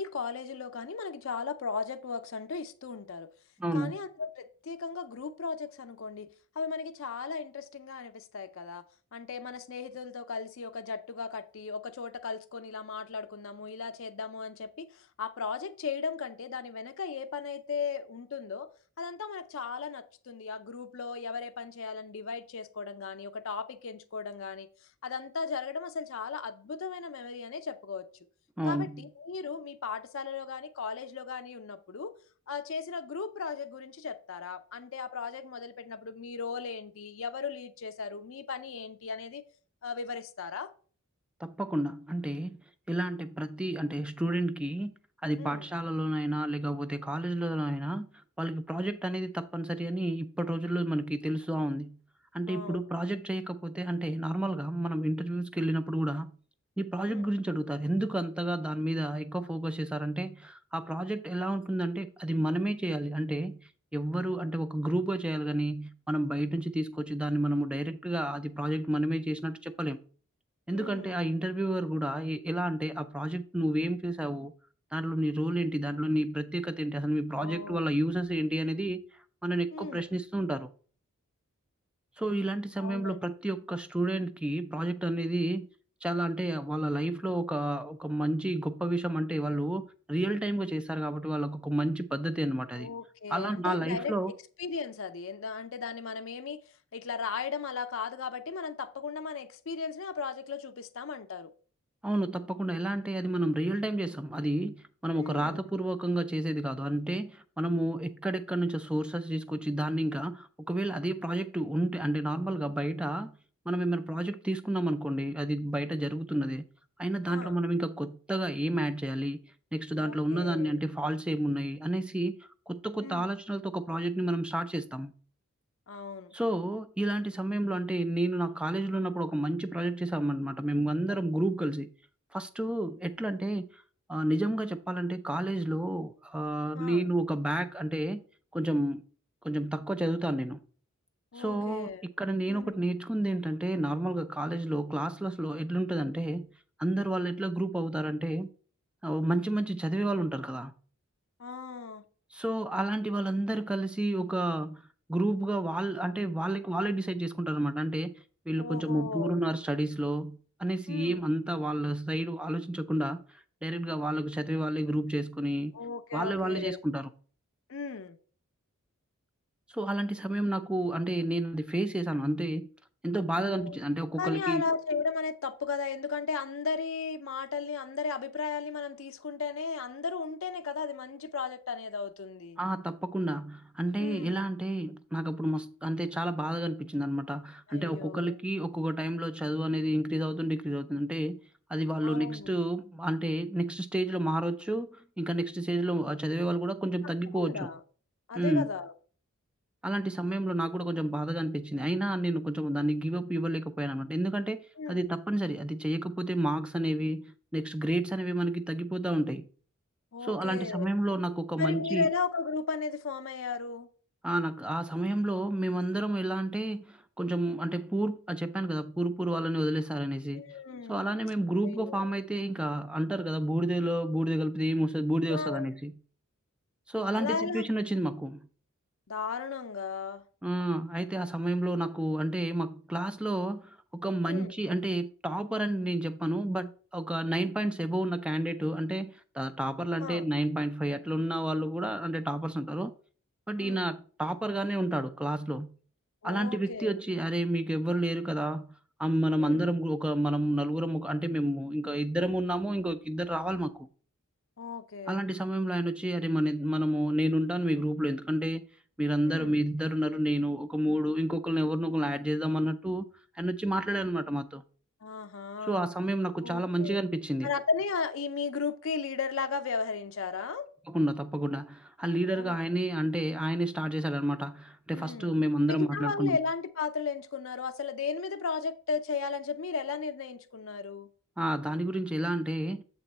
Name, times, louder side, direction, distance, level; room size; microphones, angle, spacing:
voice 1, 0.0-3.3 3.7-6.3 6.6-8.8 9.1-18.7 19.0-24.7 25.0-28.1 28.6-32.1 32.5-39.4 39.8-40.7 45.4-45.7 52.5-52.8 57.0-57.3 70.7-71.2 77.4-77.9 79.7-80.1 82.8-83.3 92.7-94.3 94.6-96.6 96.9-101.5 105.1-105.7 117.3-117.6 120.0-120.8 123.0-123.3 125.9-126.3 136.7-137.1 141.3-142.0 142.5-142.8 151.4-152.0 158.6-159.4 160.9-161.2 165.7-166.8 167.7-168.2 173.3-173.8 174.2-182.6 184.0-184.5 187.7-188.4 192.0-192.5 197.3-197.8 198.3-198.9 204.8-205.1 210.1-210.9 211.6-213.9 220.3-221.1 221.6-222.2 225.3-225.7 227.1-227.7 229.1-230.2 234.3-234.6 240.0-240.3 243.6-243.9 246.2-247.0 249.4-249.7 254.6-255.2 259.2-259.6 265.0-265.9 266.4-267.0 267.4-270.7 272.3-272.6 274.9-275.3 275.7-281.1, left 5 dB, 60° left, 0.5 m, -35 dB
voice 2, 3.6-4.0 28.6-29.0 41.4-42.6 42.9-44.9 45.2-48.1 48.4-52.0 52.3-56.4 56.8-63.6 63.9-70.0 70.7-74.5 74.9-79.0 79.4-80.7 82.2-85.7 86.0-92.9 93.3-94.3 102.0-113.4 113.7-116.6 117.0-119.4 119.7-122.4 122.7-125.1 126.3-131.9 132.3-133.7 134.1-138.2 138.5-139.0 139.4-140.6 141.4-146.5 146.8-148.5 149.0-150.7 152.3-154.8 155.1-158.1 158.5-163.2 163.6-165.8 166.1-167.1 169.7-172.7 173.0-174.6 182.6-191.4 191.7-197.7 198.3-198.7 199.8-204.6 204.9-207.3 207.5-209.4 210.3-212.1 214.2-220.5 220.9-226.0 226.9-228.5 230.4-242.9 243.5-245.7 246.2-248.7 249.0-253.9 255.1-258.7 259.0-263.1 263.4-264.6 265.6-267.5 270.9-276.4 281.4-282.8, right 1 dB, 5° right, 0.3 m, -30 dB
7.8 x 3.0 x 5.3 m
head